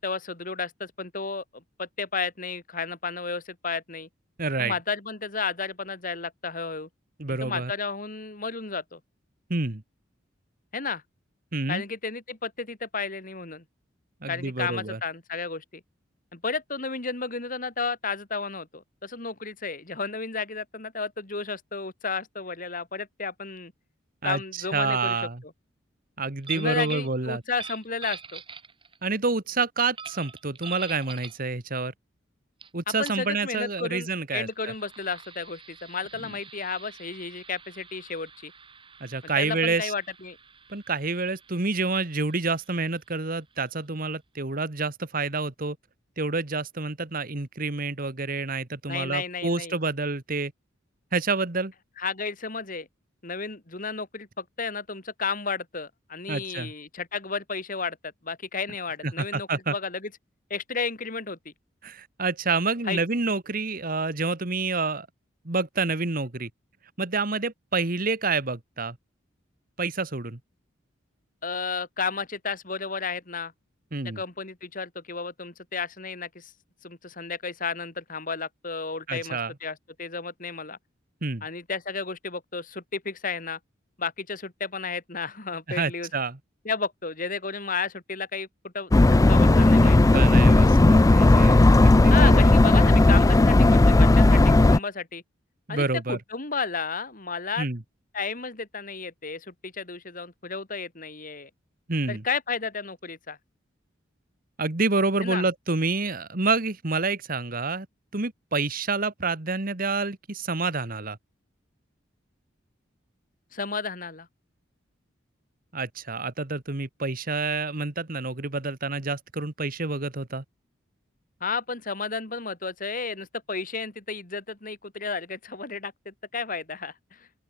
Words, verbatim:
तेव्हा सुदृढ असतंच, पण तो अ, पथ्य पाळत नाही, खाणं-पाणं व्यवस्थित पाळत नाही. मग राइट. म्हातारपण त्याचं आजारपणात जायला लागतं हळू-हळू आणि तो बरोबर. म्हातारा होऊन मरून जातो. हं, आहे ना? हं. कारण की त्यांनी ते पथ्य तिथं पाळले नाही म्हणून. कारण अगदी की कामाचा बरोबर. ताण, सगळ्या गोष्टी. आणि परत तो नवीन जन्म घेऊन येतो ना, तेव्हा ताजं-तवाना होतो. तसं नोकरीचं आहे. जेव्हा नवीन जागी जातो ना, तेव्हा तो जोश असतो, उत्साह असतो भरलेला. परत ते आपण काम अच्छा. जोमाने करू शकतो. अगदी जुन्या बरोबर जागी बोललात. उत्साह संपलेला असतो. आणि तो उत्साह का संपतो? तुम्हाला काय म्हणायचं आहे ह्याच्यावर? उत्साह आपण सगळीच मेहनत संपण्याचं करून रिझन काय एंड असतं? करून बसलेला असतो त्या गोष्टीचा. मालकाला माहिती आहे, हा बस ही हिची कॅपॅसिटी शेवटची. अच्छा, मग काही त्याला पण काही वेळेस वाटत नाही. पण काही वेळेस तुम्ही जेव्हा जेवढी जास्त मेहनत करता, त्याचा तुम्हाला तेवढाच जास्त फायदा होतो. तेवढंच जास्त म्हणतात ना, इन्क्रिमेंट वगैरे, नाहीतर नाही, तुम्हाला नाही, नाही, पोस्ट नाही. बदलते. ह्याच्याबद्दल? हा गैरसमज आहे. नवीन जुन्या नोकरीत फक्त आहे ना, तुमचं काम वाढतं अच्छा. आणि छटाकभर पैसे वाढतात. बाकी काही नाही वाढत. नवीन नोकरीत बघा लगेच एक्स्ट्रा इन्क्रिमेंट होती. अच्छा, मग काहीच. नवीन नोकरी अ, जेव्हा तुम्ही अ, बघता नवीन नोकरी, मग त्यामध्ये पहिले काय बघता? पैसा सोडून? अ, कामाचे तास बरोबर आहेत ना, त्या हं. कंपनीत विचारतो, की बाबा तुमचं ते असं नाही ना, की स तुमचं संध्याकाळी सहा नंतर थांबावं लागतं, ओव्हरटाईम अच्छा. असतं, ते असतं, ते जमत नाही मला. हं. आणि त्या सगळ्या गोष्टी बघतो. सुट्टी फिक्स आहे ना, बाकीच्या सुट्ट्या पण आहेत ना, पेड लीव्हज अच्छा. त्या बघतो. जेणेकरून माझ्या सुट्टीला काही कुठं धक्का-बुक्का नाही घ्यायचा. धक्का नाही बसला पाहिजे. अगदी हां, कारण की बरोबर. बघा ना, मी काम कशासाठी करतोय? घरच्यांसाठी, कुटुंबासाठी आणि त्या बरोबर. कुटुंबाला मला हं, टाईमच देता नाही येत आहे. सुट्टीच्या दिवशी जाऊन फिरवता येत नाहीये. तर हं. काय फायदा त्या नोकरीचा? अगदी बरोबर है ना? बोललात तुम्ही. अ, मग मला एक सांगा, तुम्ही पैशाला प्राधान्य द्याल की समाधानाला? समाधानाला. अच्छा, आता तर तुम्ही पैसा म्हणतात ना, नोकरी बदलताना जास्त करून पैसे बघत होता. हां, पण समाधान पण महत्वाचं आहे. नुसतं पैसे आणि तिथं इज्जतच नाही, कुत्र्यासारखे चपात्या टाकतात तर काय फायदा?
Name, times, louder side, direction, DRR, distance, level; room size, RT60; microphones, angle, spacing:
voice 1, 0.0-4.1 4.6-6.9 7.3-9.0 10.7-11.0 11.7-13.6 14.3-15.8 16.3-23.7 24.2-25.2 26.5-28.4 32.9-38.5 39.4-40.4 48.9-49.8 52.0-52.9 53.2-58.0 58.2-60.1 60.5-61.5 62.9-63.0 71.4-73.5 74.2-76.5 76.8-80.8 81.4-83.6 84.0-86.1 86.6-90.0 92.1-95.2 95.7-97.7 98.1-101.5 102.1-103.4 105.2-105.4 113.5-114.3 121.4-127.3, left 4 dB, 45° left, 2.5 m, -32 dB
voice 2, 4.4-4.7 7.2-7.7 9.5-9.8 11.5-11.8 14.2-15.0 24.2-25.4 26.2-27.4 29.0-31.9 32.7-34.7 36.2-36.3 39.0-39.9 40.7-45.8 46.2-50.5 51.1-51.7 56.3-56.7 59.0-59.7 61.8-65.1 65.4-66.5 67.0-68.9 69.8-70.4 73.9-74.2 79.1-79.5 81.2-81.4 85.7-86.4 89.7-92.5 95.7-96.2 97.6-97.8 101.9-102.2 104.6-107.9 108.1-111.2 115.7-120.4, right 3 dB, 45° right, 1.6 m, -28 dB
sound 1, 26.4-27.1 27.5-29.0 30.0-31.4 32.6-32.7 33.0-33.3 34.3-43.6, right 6 dB, 25° right, 4.1 m, -44 dB
sound 2, 88.9-94.8, left 2 dB, 15° left, 0.4 m, -16 dB
open air
head